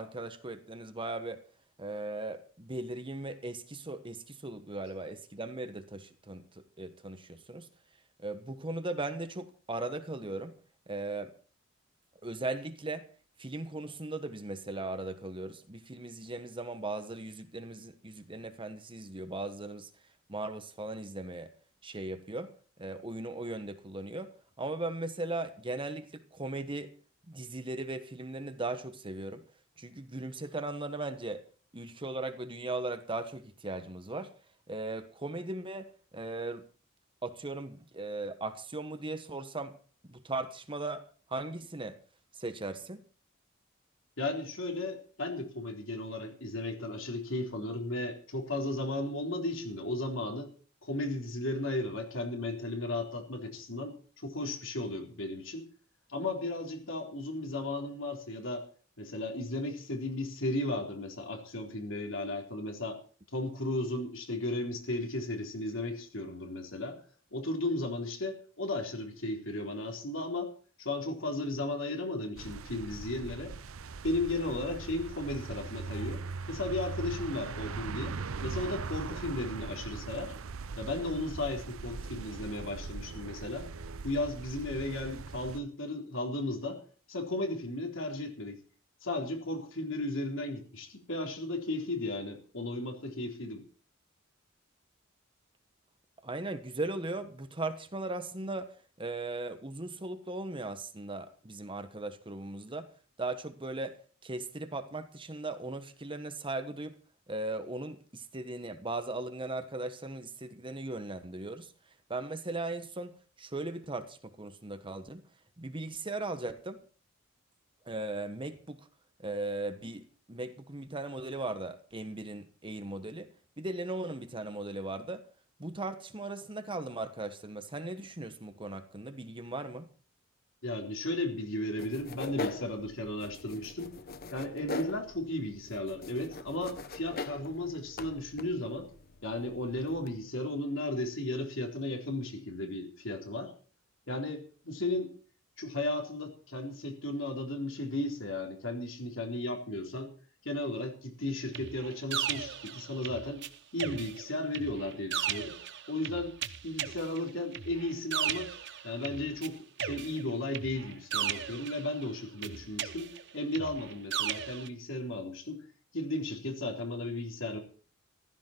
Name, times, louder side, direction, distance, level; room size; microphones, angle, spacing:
voice 1, 0.0-1.4 1.8-7.7 8.2-10.6 10.9-11.3 12.2-13.1 13.4-19.9 20.3-21.5 21.8-22.5 22.8-24.3 24.6-26.9 27.3-29.4 29.8-31.4 31.7-34.3 34.7-36.7 37.2-39.8 40.0-41.0 41.3-42.0 42.3-43.0 96.2-98.7 99.0-102.9 103.2-107.0 107.3-111.7 112.1-115.2 115.6-116.8 117.9-118.9 119.2-123.3 123.6-125.3 125.6-129.9, right 2 dB, 25° right, 1.3 m, -38 dB
voice 2, 44.2-50.5 50.8-55.7 56.1-58.6 59.0-63.0 63.3-67.0 67.3-70.5 70.8-73.5 74.0-76.2 76.5-78.1 78.4-80.3 80.8-83.7 84.0-86.8 87.1-88.6 89.0-93.6 130.6-133.9 134.3-138.9 139.2-143.5 144.1-145.1 145.6-150.1 150.4-153.4 153.7-155.6 155.9-156.3 156.6-158.5 158.8-165.6 165.9-167.6, left 2 dB, 65° left, 3.9 m, -35 dB
sound 1, 72.4-85.6, right 4 dB, 90° right, 0.7 m, -40 dB
sound 2, 131.8-140.2, left 3 dB, 50° left, 1.0 m, -42 dB
sound 3, 151.5-153.5 153.8-159.5 159.8-162.0 162.4-164.7, right 9 dB, 60° right, 0.9 m, -36 dB
15.0 x 15.0 x 4.6 m
head